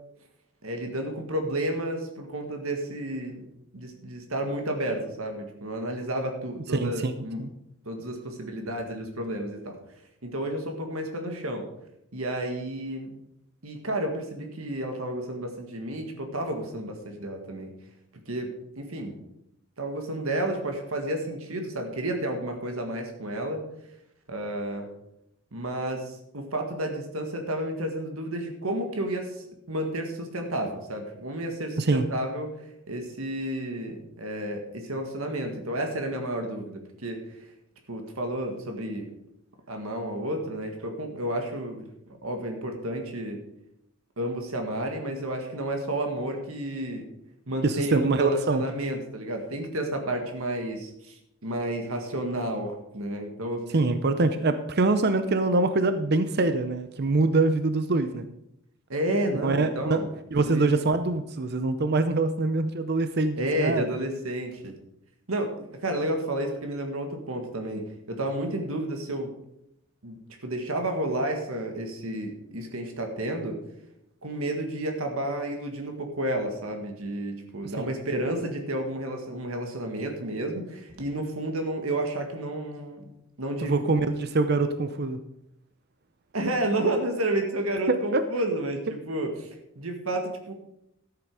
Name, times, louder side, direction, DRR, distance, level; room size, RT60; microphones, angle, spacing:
voice 1, 0.6-3.4 3.7-7.4 7.9-9.8 10.2-11.7 12.1-13.2 13.6-17.7 18.3-19.2 19.8-23.6 24.3-24.9 25.5-32.5 32.9-37.2 37.9-39.1 39.7-41.9 42.2-43.4 44.2-47.1 47.5-53.7 58.9-60.1 60.4-60.7 63.4-64.8 65.3-69.3 70.0-73.6 74.2-83.1 83.4-83.8 86.3-89.5 89.8-90.5, right 1 dB, 85° right, 4 dB, 1.8 m, -31 dB
voice 2, 6.7-7.1 7.4-7.5 31.8-32.1 47.6-48.6 53.7-58.3 59.4-60.0 60.3-63.9 77.6-77.9 83.6-85.2 87.9-88.2, right 3 dB, 50° right, 10 dB, 0.7 m, -24 dB
13.0 x 7.8 x 4.9 m, 0.80 s
head